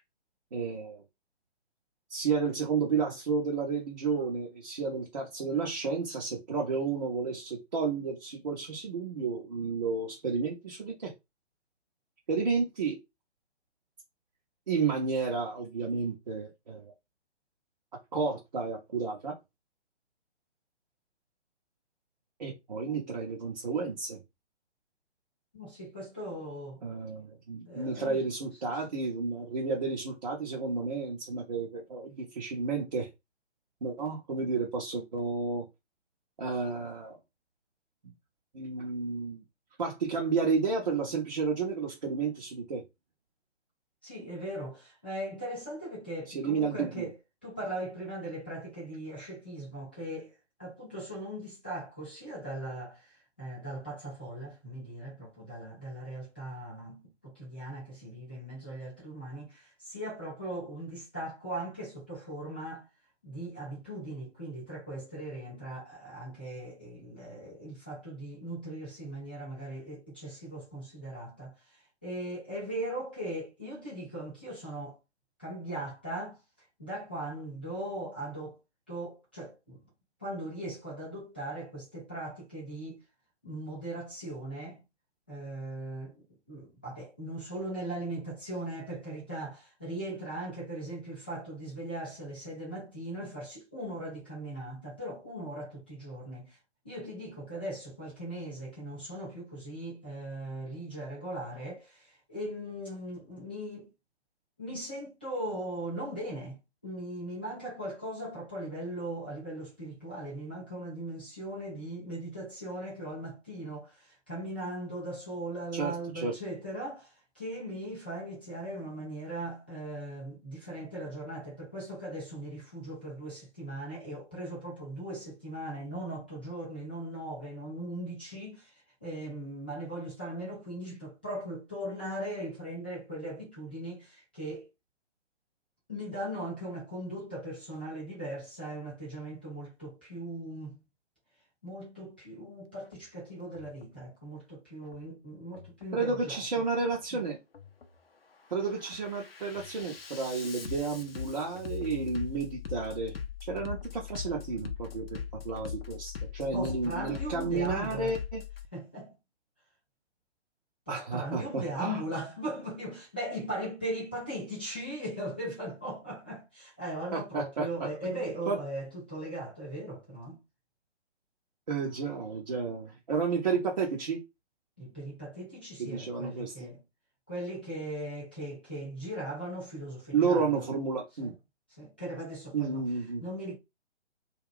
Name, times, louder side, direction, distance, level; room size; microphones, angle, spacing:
voice 1, 0.5-1.0 2.1-11.1 12.3-13.0 14.7-16.9 18.1-19.3 22.4-24.2 26.8-33.1 33.8-35.7 36.4-37.2 38.0-38.1 38.5-39.4 39.8-42.8 46.3-47.1 115.7-116.3 145.9-147.4 148.5-153.1 153.4-155.2 155.4-158.4 160.9-162.0 167.1-167.7 168.0-168.2 168.5-168.6 171.7-174.2 175.8-176.7 180.1-181.3 182.5-183.2, right 4 dB, 40° right, 0.6 m, -31 dB
voice 2, 25.5-26.8 27.7-28.2 28.6-28.8 44.0-47.1 47.4-50.3 50.6-62.8 63.2-71.5 72.0-75.0 75.4-76.4 76.8-78.6 78.9-79.8 80.2-83.0 83.4-84.8 85.3-86.2 86.5-96.6 96.8-103.9 104.6-106.6 106.8-117.1 117.3-128.7 129.0-134.7 135.9-140.8 141.6-146.4 147.1-147.2 156.5-158.1 158.7-159.1 160.9-170.4 174.8-176.8 177.3-180.7 181.2-181.3 181.8-182.8 183.2-183.5, right 1 dB, 10° left, 0.4 m, -39 dB
Bass drum, 142.8-143.1 143.5-144.0 144.8-145.1 145.5-146.0 146.8-147.1 147.5-148.0 148.5-158.7, left 7 dB, 60° left, 0.6 m, -41 dB
2.3 x 2.3 x 3.5 m
figure-of-eight pair, 135°, 34 cm